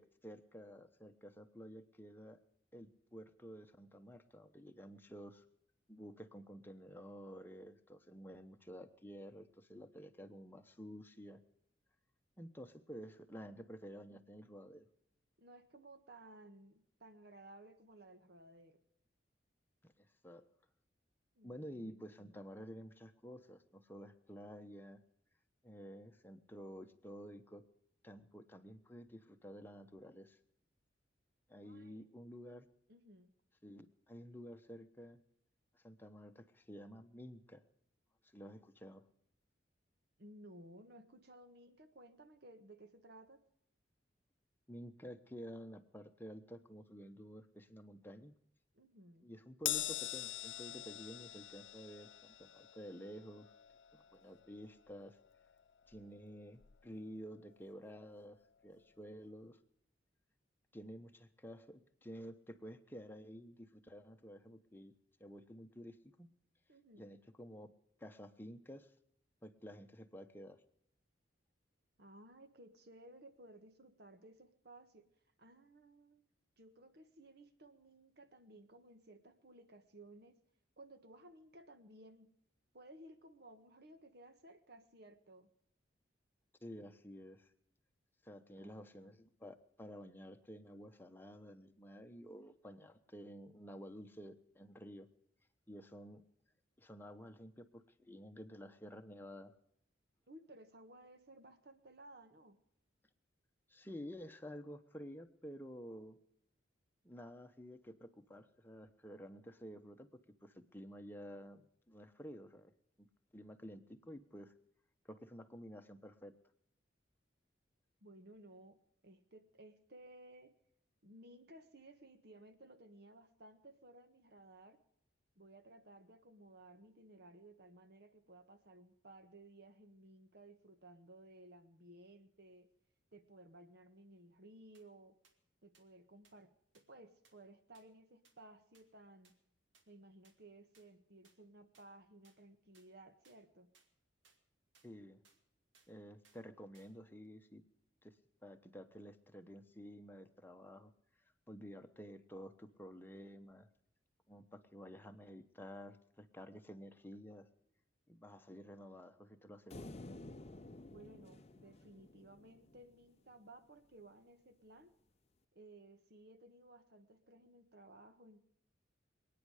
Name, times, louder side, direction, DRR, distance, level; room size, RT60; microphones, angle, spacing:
voice 1, 0.0-2.4 2.7-5.4 5.9-11.4 12.4-14.9 19.8-20.4 21.4-25.0 25.6-27.6 28.0-30.4 31.5-32.7 33.6-35.2 35.7-37.6 38.2-39.0 44.7-48.3 49.2-53.5 53.9-55.2 55.9-59.6 60.7-64.9 65.2-66.3 67.0-67.7 68.0-68.9 69.4-70.6 86.6-87.5 88.2-95.1 95.7-96.2 96.8-99.5 103.7-106.2 107.0-110.1 110.4-112.7 113.0-113.1 113.3-114.5 115.1-116.3 144.8-145.2 145.9-147.6 148.0-150.9 151.5-153.7 154.3-157.5 158.1-159.9, equal, 10° left, 6 dB, 1.0 m, -52 dB
voice 2, 15.4-18.8 21.3-22.3 31.6-32.1 32.9-33.3 40.2-43.4 48.7-49.3 66.7-67.1 72.0-75.0 75.4-76.2 76.6-80.3 80.8-82.3 82.7-85.5 88.6-89.1 100.3-102.6 118.0-118.8 119.0-120.5 121.0-124.8 125.4-132.7 133.1-135.2 135.6-139.3 139.9-143.7 160.9-164.9 165.5-168.4, right 1 dB, 55° right, 9 dB, 1.5 m, -58 dB
Crash cymbal, 49.7-56.3 56.6-56.8 57.9-58.0, left 13 dB, 70° left, 0.6 m, -44 dB
analog hi hat, 134.7-134.8 135.2-135.3 135.7-135.8 136.2-136.3 136.7-136.8 137.2-137.3 137.7-137.8 138.2-138.3 138.7-138.8 139.2-139.3 139.7-139.8 140.2-140.3 140.7-140.8 141.2-141.3 141.7-141.9 142.2-142.4 142.7-142.9 143.2-143.4 143.7-143.9 144.2-144.4 144.7-144.9 145.2-145.4 145.7-145.9 146.2-146.4 146.7-146.9 147.2-147.3, right 4 dB, 75° right, 2.4 m, -69 dB
sound 1, 159.7-163.1, left 2 dB, 35° left, 0.7 m, -52 dB
27.0 x 9.5 x 5.0 m, 0.73 s
head